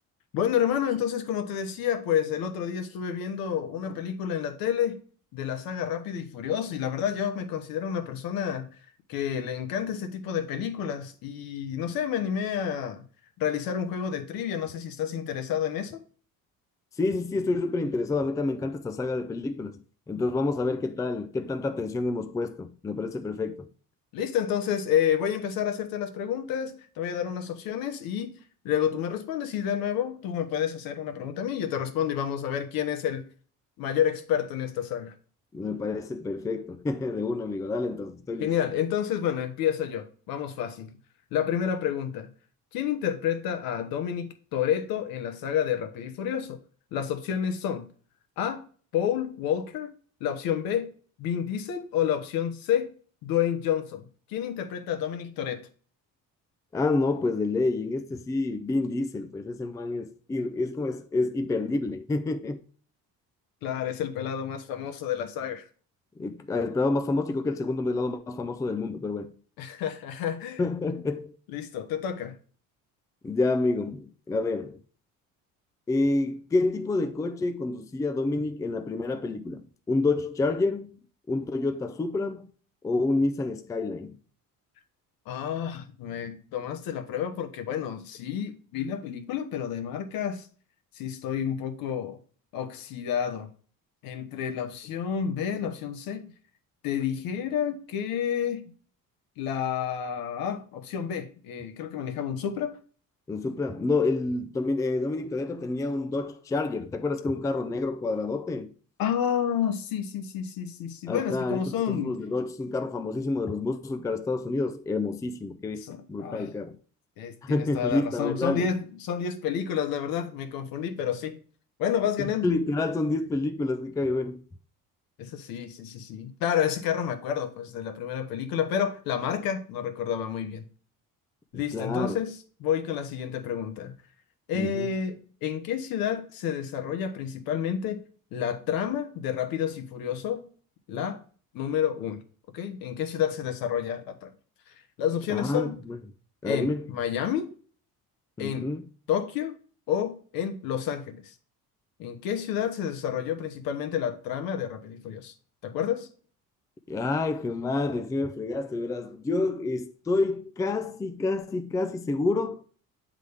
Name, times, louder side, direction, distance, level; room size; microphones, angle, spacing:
voice 1, 0.3-5.0 5.3-8.7 9.1-13.0 13.4-16.0 24.1-28.4 28.6-33.3 33.8-35.1 38.4-40.9 41.3-42.3 42.7-46.6 46.9-47.9 48.4-48.7 48.9-49.9 50.2-50.9 51.2-52.9 53.2-55.7 63.6-65.7 69.6-70.7 71.5-72.3 85.3-90.5 90.9-92.2 92.5-93.5 94.0-96.3 96.8-98.7 99.4-102.8 109.0-112.2 115.8-116.5 117.2-121.4 121.8-122.5 125.2-130.7 131.5-133.9 134.5-140.5 140.9-141.2 141.5-142.2 142.5-144.3 144.7-145.8 146.4-147.5 148.4-148.7 149.1-149.5 149.9-151.3 152.0-155.3 155.6-156.1, left 9 dB, 80° left, 1.1 m, -29 dB
voice 2, 17.0-23.7 35.5-38.6 56.7-62.6 66.2-69.3 70.6-71.3 73.2-74.8 75.9-81.0 81.3-82.5 82.8-84.2 103.3-108.7 111.1-116.8 117.4-118.7 122.4-124.4 131.7-132.2 134.5-134.9 145.3-146.0 146.4-146.9 148.4-148.8 156.9-162.6, left 3 dB, 10° left, 0.4 m, -28 dB
7.9 x 3.8 x 3.3 m
cardioid pair, 135°, 35 cm